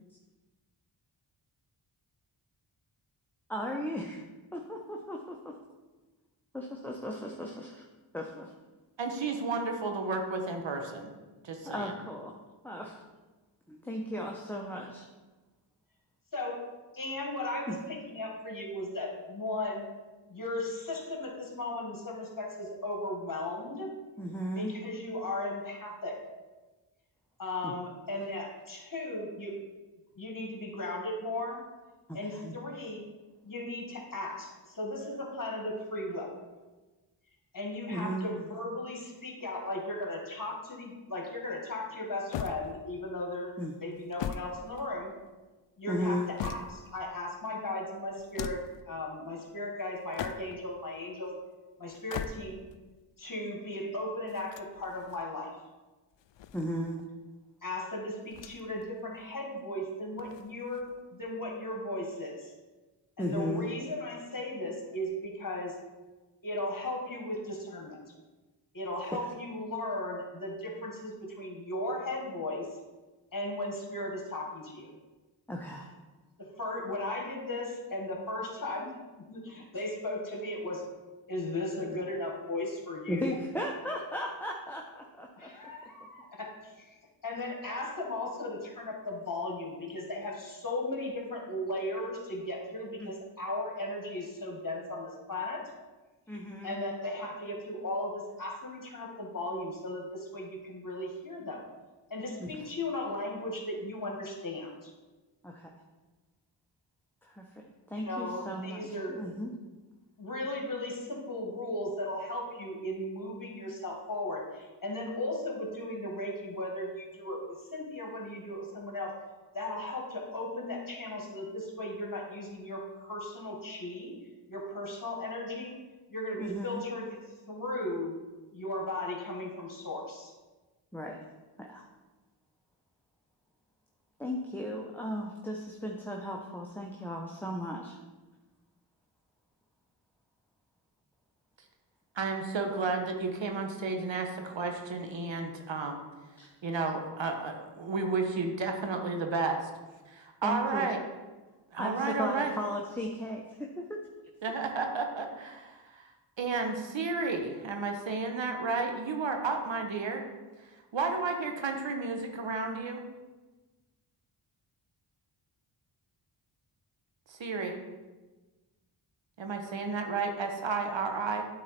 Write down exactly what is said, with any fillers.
Are you? And she's wonderful to work with in person, just saying. Oh, cool. Oh, thank you all so much. So, Anne, what I was picking up for you was that, one, your system at this moment in some respects is overwhelmed mm-hmm. because you are empathic. Um, and that, two, you, you need to be grounded more. Okay. And three, you need to act. So this is the planet of free will. And you have mm-hmm. to verbally speak out like you're going to talk to the, like you're going to talk to your best friend, even though there's mm-hmm. maybe no one else in the room. You mm-hmm. have to ask. I ask my guides and my spirit, um, my spirit guides, my archangels, my angels, my spirit team to be an open and active part of my life. Mm-hmm. Ask them to speak to you in a different head voice than what your than what your voice is. And mm-hmm. the reason I say this is because it'll help you with discernment. It'll help you learn the differences between your head voice and when spirit is talking to you. Okay. The first, when I did this, and the first time they spoke to me, it was, "Is this a good enough voice for you?" And then ask them also to turn up the volume because they have so many different layers to get through because our energy is so dense on this planet. Mm-hmm. And that they have to get through all of this. Ask them to turn up the volume so that this way you can really hear them. And to speak to you in a language that you understand. Okay. Perfect. Thank you, know, you so much. These are mm-hmm. really, really simple rules that'll help you in moving yourself forward. And then also with doing the Reiki, whether you do it with Cynthia or whether you do it with someone else, that'll help to open that channel so that this way you're not using your personal chi, your personal energy. You're going to be mm-hmm. filtering through your body coming from source. Right. Yeah. Thank you. Oh, this has been so helpful. Thank you all so much. I'm so glad that you came on stage and asked the question, and um, you know, uh, we wish you definitely the best. All Thank right. You. All right, all right. Call it C K. And Siri, am I saying that right? You are up, my dear. Why do I hear country music around you? Siri, am I saying that right? S I R I?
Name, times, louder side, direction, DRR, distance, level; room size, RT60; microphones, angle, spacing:
voice 1, 3.5-4.2 4.5-5.2 6.5-7.8 8.1-8.5 11.7-12.3 12.6-13.0 13.7-15.0 17.7-17.8 24.2-24.7 27.6-27.7 32.1-32.5 37.9-38.3 43.6-43.7 45.9-46.3 56.5-57.0 63.2-63.7 75.5-75.9 83.1-85.5 93.0-93.1 96.3-96.8 102.4-102.5 105.4-105.7 107.2-107.5 107.9-108.8 109.1-109.5 126.4-126.9 130.9-131.2 131.6-131.8 134.2-138.0 146.4-146.5 150.4-150.9 151.8-154.0, equal, 5° left, -1 dB, 0.8 m, -36 dB
voice 2, 9.0-11.1 11.4-11.9 142.2-146.0 146.6-149.7 150.1-151.0 151.7-152.5 154.4-156.1 156.4-160.2 160.6-163.0 167.3-167.8 169.4-171.5, right 4 dB, 65° right, 4 dB, 1.1 m, -32 dB
voice 3, 16.3-16.6 16.9-19.9 20.3-23.9 24.5-26.2 27.4-29.6 30.2-31.6 32.1-33.0 33.4-36.4 37.5-45.1 45.8-51.3 51.8-52.6 53.2-55.5 57.6-62.5 63.2-65.8 66.4-68.0 68.7-72.7 73.3-74.9 76.4-78.9 79.3-80.8 81.3-83.4 85.4-95.7 96.6-101.7 102.1-104.9 107.9-109.2 110.2-119.2 119.5-124.1 124.5-125.8 126.1-127.2 127.5-128.2 128.5-130.3, left 1 dB, 40° left, 1 dB, 1.8 m, -36 dB
sound 1, 42.3-43.1 43.9-45.3 45.9-47.0 48.2-48.8 50.0-50.7 51.9-52.8 54.3-55.2 56.1-57.1 58.3-58.9 59.2-59.3 60.2-61.0, left 9 dB, 65° left, 0.5 m, -41 dB
8.7 x 4.0 x 4.2 m, 1.2 s
cardioid pair, 40°, 49 cm